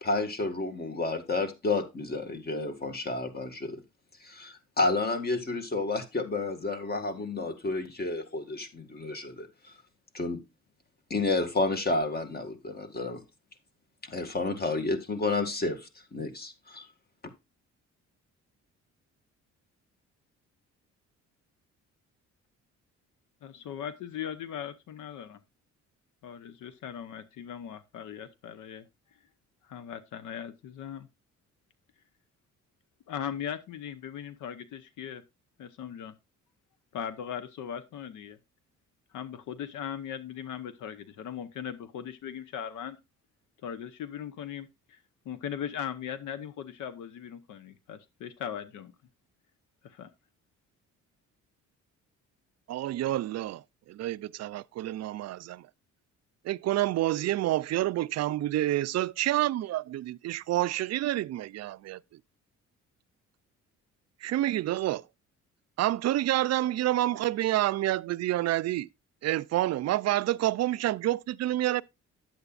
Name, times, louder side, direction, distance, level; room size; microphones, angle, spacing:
voice 1, 0.0-3.8 4.2-9.7 10.1-10.4 11.1-13.2 14.0-16.9, left 3 dB, 30° left, 1.8 m, -31 dB
voice 2, 23.4-25.4 26.2-28.8 29.7-31.1 33.1-35.2 35.6-36.1 36.9-38.4 39.1-43.0 43.6-45.0 45.2-48.9 49.8-50.1, left 9 dB, 80° left, 0.9 m, -39 dB
voice 3, 52.7-53.6 53.9-55.6 56.4-62.0 64.2-65.0 65.8-68.9 69.2-71.8, right 14 dB, 60° right, 0.4 m, -28 dB
10.5 x 8.1 x 2.4 m
cardioid pair, 90°, 30 cm